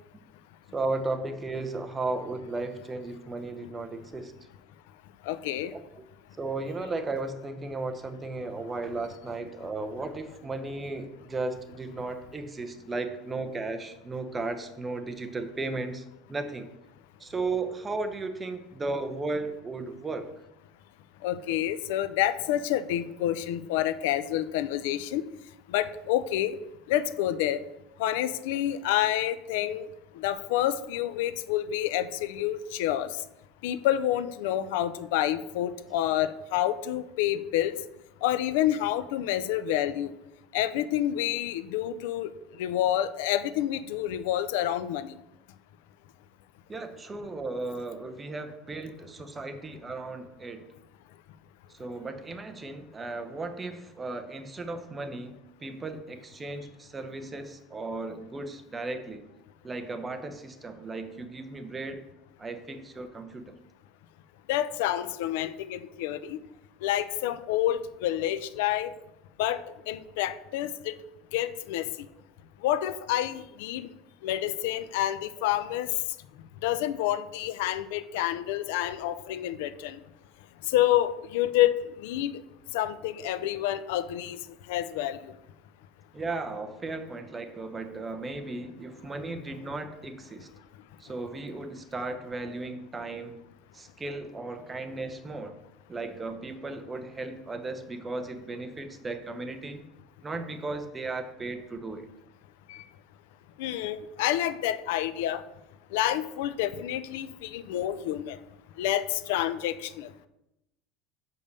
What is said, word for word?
So our topic is how would life change if money did not exist? Okay. So you know, like I was thinking about something a while last night. Uh, what if money just did not exist? Like no cash, no cards, no digital payments, nothing. So how do you think the world would work? Okay, so that's such a deep question for a casual conversation. But okay, let's go there. Honestly, I think the first few weeks will be absolute chaos. People won't know how to buy food or how to pay bills or even how to measure value. Everything we do to revolve everything we do revolves around money. Yeah, true. Uh, we have built society around it. So, but imagine uh, what if uh, instead of money, people exchanged services or goods directly, like a barter system, like you give me bread, I fix your computer. That sounds romantic in theory, like some old village life, but in practice it gets messy. What if I need medicine and the pharmacist doesn't want the handmade candles I'm offering in return? So you did need something everyone agrees has value. Yeah, fair point. Like, uh, but uh, maybe if money did not exist, so we would start valuing time, skill, or kindness more. Like, uh, people would help others because it benefits their community, not because they are paid to do it. Hmm, I like that idea. Life will definitely feel more human, less transactional.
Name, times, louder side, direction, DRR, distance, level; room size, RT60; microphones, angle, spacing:
voice 1, 0.7-4.3 5.7-6.0 6.4-16.7 17.2-20.3 46.7-50.7 51.7-59.2 59.6-62.0 62.4-63.5 86.1-90.5 91.0-93.4 93.7-95.6 95.9-99.8 100.2-102.1, right 3 dB, 15° right, 7 dB, 0.7 m, -35 dB
voice 2, 5.3-5.7 21.2-25.2 25.7-26.6 26.9-27.6 28.0-29.9 30.2-33.1 33.6-37.8 38.2-40.1 40.5-42.3 42.6-45.2 64.5-66.4 66.8-68.9 69.4-71.0 71.3-71.9 72.6-73.9 74.2-75.9 76.6-80.0 80.7-82.3 82.7-84.4 84.7-85.2 102.7-102.8 103.6-105.4 105.9-108.4 108.8-110.1, left 12 dB, 85° left, 14 dB, 0.5 m, -28 dB
6.6 x 5.4 x 6.6 m, 0.87 s
cardioid pair, 170°, 0 cm